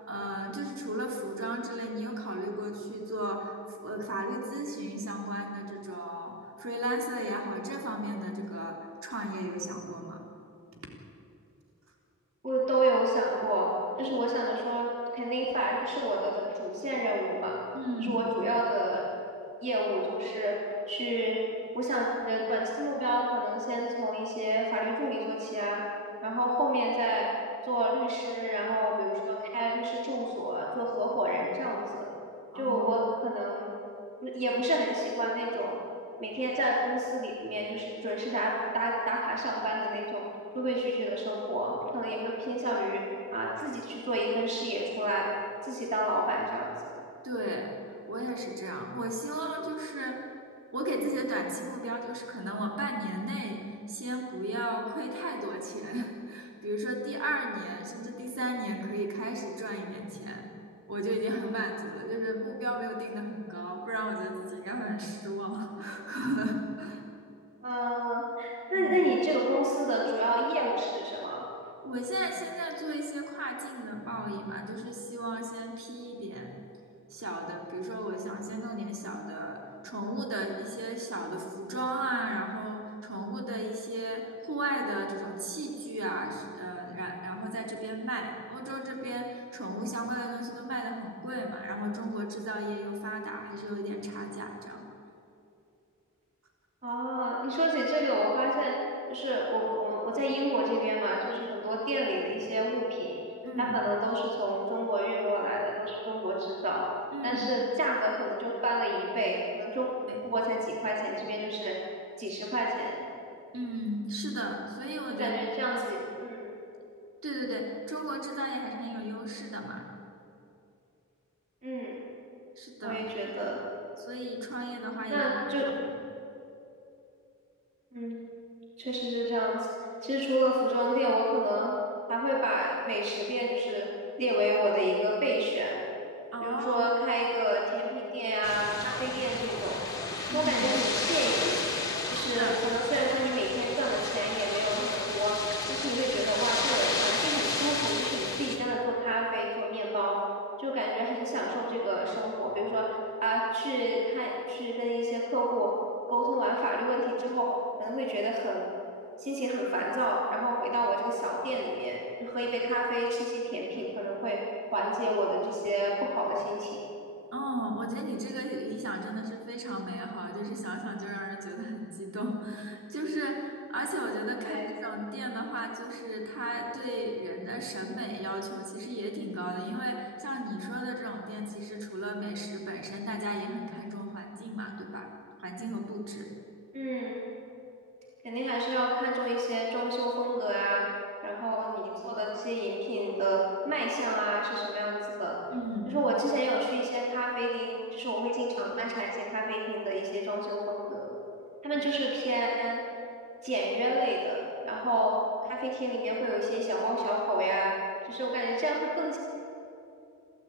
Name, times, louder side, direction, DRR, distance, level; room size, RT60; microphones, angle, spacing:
voice 1, 0.1-10.2 14.0-14.2 17.7-18.2 32.5-33.1 47.2-50.2 50.7-53.6 53.9-60.5 60.9-67.0 68.7-69.0 71.8-76.6 77.1-94.9 103.4-103.8 107.1-107.4 110.1-110.2 113.5-115.3 117.2-119.9 122.6-123.0 124.0-125.2 125.6-126.0 136.3-136.9 140.3-140.7 142.1-142.7 167.3-185.1 185.4-186.3 195.5-196.0, right 1 dB, 70° right, 1 dB, 3.3 m, -35 dB
voice 2, 12.4-13.7 14.0-17.6 18.0-19.1 19.6-21.4 21.7-25.8 26.2-27.3 27.6-32.1 32.6-33.7 34.2-35.8 36.2-40.3 40.6-43.0 43.3-45.3 45.6-46.9 67.6-71.4 96.8-98.8 99.1-103.2 103.6-106.8 107.2-109.9 110.2-111.8 112.2-113.0 115.1-116.5 121.6-122.0 122.8-123.6 125.1-125.7 127.9-128.2 128.8-129.7 130.0-131.8 132.1-133.9 134.2-135.8 136.4-139.8 140.3-141.6 142.1-145.4 145.7-150.2 150.6-155.7 156.1-158.6 159.2-164.4 164.7-166.8 174.4-174.7 186.7-187.2 188.2-190.9 191.2-195.4 195.9-201.1 201.6-202.8 203.4-205.2 205.4-207.7 208.0-209.2, right 1 dB, 30° right, -3 dB, 3.4 m, -30 dB
sound 1, 138.4-148.6, left 3 dB, 15° left, 2.7 m, -33 dB
28.5 x 14.0 x 9.0 m, 2.7 s
head